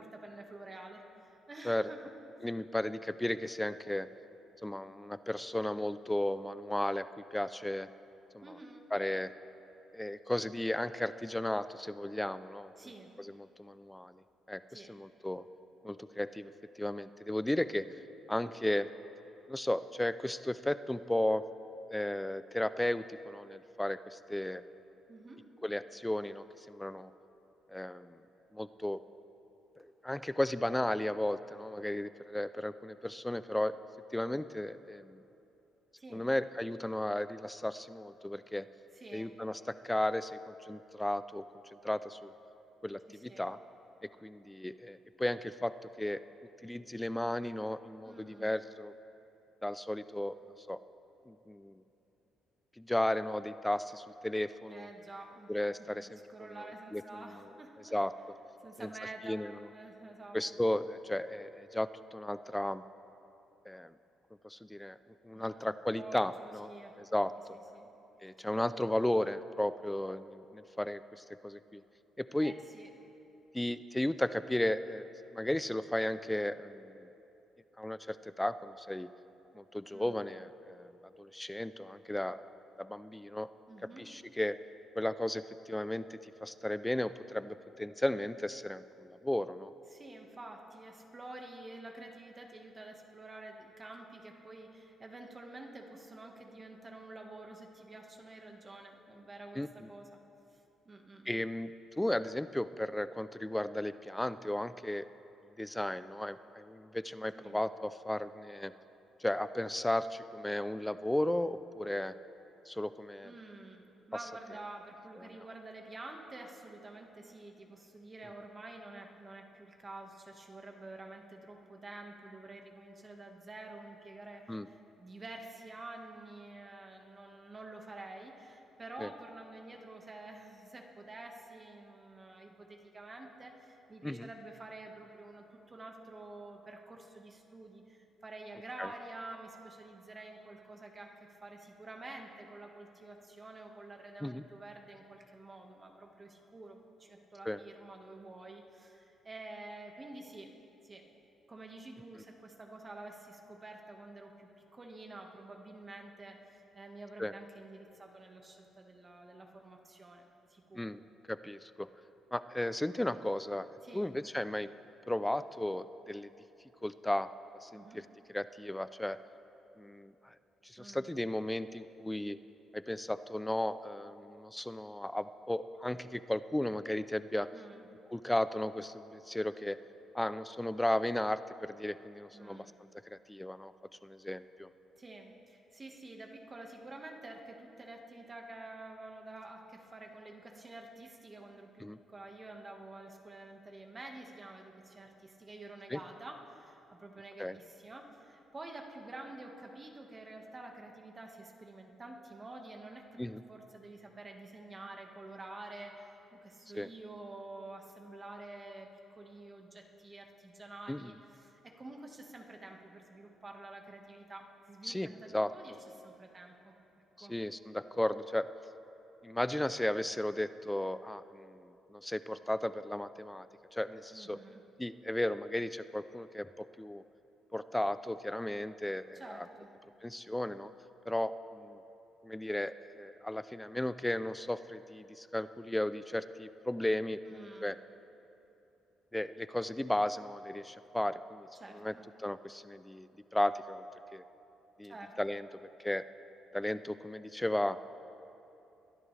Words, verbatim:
Carta, penna e floreale. Certo, quindi mi pare di capire che sei anche, insomma, una persona molto manuale, a cui piace, insomma, Mh-mh. fare, ehm, cose di anche artigianato se vogliamo, no, quindi Sì, cose molto manuali. Eh, questo è sì. molto molto creativo effettivamente. Devo dire che anche, non so, c'è questo effetto un po', ehm, terapeutico, no, nel fare queste Mh-mh. piccole azioni, no, che sembrano, ehm, molto Ehm, anche quasi banali a volte, no, magari per per alcune persone, però effettivamente, ehm, secondo Sì, me aiutano a rilassarsi molto, perché ti sì, aiutano a staccare, sei concentrato o concentrata su sì, sì. quell'attività e quindi ehm, e poi anche il fatto che utilizzi le mani, no, in modo Mh-mh. diverso dal solito, non so, mhmm, pigiare, no, dei tasti sul telefono, Eh già, oppure stare mh-mh, sempre con scrollare il senza telefonino esatto, senza senza meta. fine, no? Eh, esatto. Questo, ehm, cioè è è già tutta un'altra ehm, come posso dire, u un'altra qualità, Approccio, no, sì. Sì, sì, esatto. sì. E c'è un altro valore proprio nel nel fare queste cose qui. E Eh poi sì. ti ti aiuta a capire, ehm, s magari se lo fai anche, mhmm, i a una certa età, quando sei molto Mh. giovane, ehm, adolescente o anche da da bambino, Mh-mh. capisci che quella cosa effettivamente ti fa stare bene o potrebbe potenzialmente essere anche un lavoro, no? Sì, infatti, esplori la creatività ti aiuta ad esplorare d campi che poi eventualmente possono anche diventare un lavoro se ti piacciono, hai ragione, è vera questa Mh-mh. cosa. Mh-mh. Ehm, tu ad esempio per quanto riguarda le piante o anche il design, no, hai hai invece mai Sì. provato a farne, cioè a pensarci come un lavoro oppure solo come Mh, ma passatempo, guarda, per quello che passione? riguarda le piante assolutamente sì, ti posso dire Mh, ormai non è non è più il caso, cioè ci vorrebbe veramente troppo tempo, dovrei ricominciare da zero, impiegare mh, diversi anni, ehm, non non lo farei. sì, Però tornando indietro se se potessi, in un ipoteticamente, mi mh-mh, piacerebbe fare proprio un tutto un altro percorso di studi. Farei okay, agraria, mi specializzerei in qualcosa che ha a che fare sicuramente con la coltivazione o con mh-mh, l'arredamento verde in qualche modo, ma proprio sicuro, ci metto la sì, firma dove vuoi. Ehm, quindi sì, sì. Come dici tu, mh-mh, se questa cosa l'avessi scoperta quando ero più piccolina, probabilmente, ehm, mi sì. avrebbe anche indirizzato nella scelta della della formazione, sicuro. Mh, capisco. Ma, ehm, senti una cosa, tu Sì. invece hai mai provato delle difficoltà a Mh-mh. sentirti creativa? Cioè, mhmm, a ci son Mh. stati dei momenti in cui hai pensato: "No, ehm, non sono a" o anche che qualcuno magari ti abbia Mh. inculcato, no, questo pensiero che: "Ah, non sono brava in arte", per dire, quindi non sono Mh. abbastanza creativa, no, faccio un esempio. Sì, sì, sì, da piccola sicuramente perché tutte le attività che avevano da a che fare con l'educazione artistica quando ero più Mh-mh. piccola, io andavo alle scuole elementari e medie, si chiamava educazione artistica, io ero Sì, negata, ma proprio okay. negatissima. Poi da più grande ho capito che in realtà la creatività si esprime in tanti modi e non è che per Mh-mh. forza devi sapere disegnare, colorare o che so Sì. io, assemblare piccoli oggetti artigianali. Mh-mh. E comunque c'è sempre tempo per svilupparla la creatività. Si sviluppa in Sì, tanti modi e esatto. c'è sempre tempo, ecco. Sì, son d'accordo. Cioè, immagina se avessero detto: "Ah, mhmm, non sei portata per la matematica." Cioè, nel senso, Mh-mh. sì, è vero, magari c'è qualcuno che è un po' più portato chiaramente, e ha Certo. qualche propensione, no, però, mhmm, come dire, ehm, alla fine a meno che non soffri di discalculia o di certi problemi, Mh. comunque le le cose di base, no, le riesci a fare. Quindi secondo me è Certo, tutta una questione di di pratica oltre che di di certo. talento, perché talento, come diceva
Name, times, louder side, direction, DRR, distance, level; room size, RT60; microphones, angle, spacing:
voice 1, 0.0-2.1 8.4-8.8 12.8-13.1 14.7-15.0 25.1-25.4 36.0-36.2 38.9-39.3 43.1-43.4 48.0-48.5 54.7-55.5 55.9-56.0 56.3-58.0 58.6-59.4 59.7-60.4 65.3-65.5 66.0-67.0 67.5-67.9 72.4-72.9 79.9-80.1 83.7-84.0 89.9-100.1 100.5-100.6 100.8-101.3 107.3-107.6 113.2-150.5 150.8-151.0 151.5-160.2 160.5-160.9 163.8-164.1 167.7-168.0 170.8-171.0 177.5-177.8 182.3-182.7 185.0-203.2 203.5-215.7 216.0-216.7 217.2-217.3 224.1-224.6 229.1-229.7 237.3-237.7 241.5-242.1 244.9-245.1, right 2 dB, 30° right, 2 dB, 1.5 m, -49 dB
voice 2, 2.4-4.1 4.6-7.9 8.3-8.6 8.9-9.3 9.9-12.7 13.2-14.2 14.5-15.4 15.8-16.5 16.8-17.9 18.3-18.9 19.5-21.4 21.9-24.6 25.6-27.1 27.7-28.2 28.5-29.0 29.8-33.8 34.1-35.2 36.1-38.7 39.1-42.3 42.8-43.6 44.2-46.2 46.6-48.9 49.6-50.3 50.7-50.8 51.3-51.8 52.8-54.9 55.5-56.7 56.9-57.4 57.9-58.1 58.8-58.9 59.2-59.7 60.3-62.8 63.7-63.9 64.4-65.0 65.2-66.7 67.0-67.6 68.2-71.8 72.2-72.6 73.5-75.1 75.3-77.1 77.8-79.1 79.5-80.9 81.2-82.5 82.8-83.5 84.0-84.6 85.0-89.7 99.5-99.9 101.3-105.1 105.6-108.7 109.2-112.1 112.7-113.3 115.2-115.3 124.5-124.7 129.0-129.1 134.0-134.3 138.8-138.9 144.2-144.4 147.4-147.6 157.2-157.3 160.7-161.0 161.3-161.9 162.3-163.7 163.9-164.7 165.1-166.3 166.8-167.3 167.6-169.2 169.8-170.4 170.6-172.4 172.7-177.5 178.1-179.8 180.1-182.7 183.1-183.7 184.0-184.7 191.8-192.0 195.9-196.0 197.4-197.6 203.2-203.4 206.7-206.9 210.9-211.1 214.8-215.5 217.2-218.5 219.2-223.5 223.7-224.4 224.8-227.0 227.5-229.5 230.0-230.7 231.1-231.8 232.2-237.8 239.1-241.5 241.7-241.9 242.2-243.8 244.1-244.2 244.8-245.5 245.8-246.0 246.5-247.8, left 1 dB, 10° left, 14 dB, 0.4 m, -35 dB
22.5 x 11.0 x 3.3 m, 3.0 s
cardioid pair, 90°, 0 cm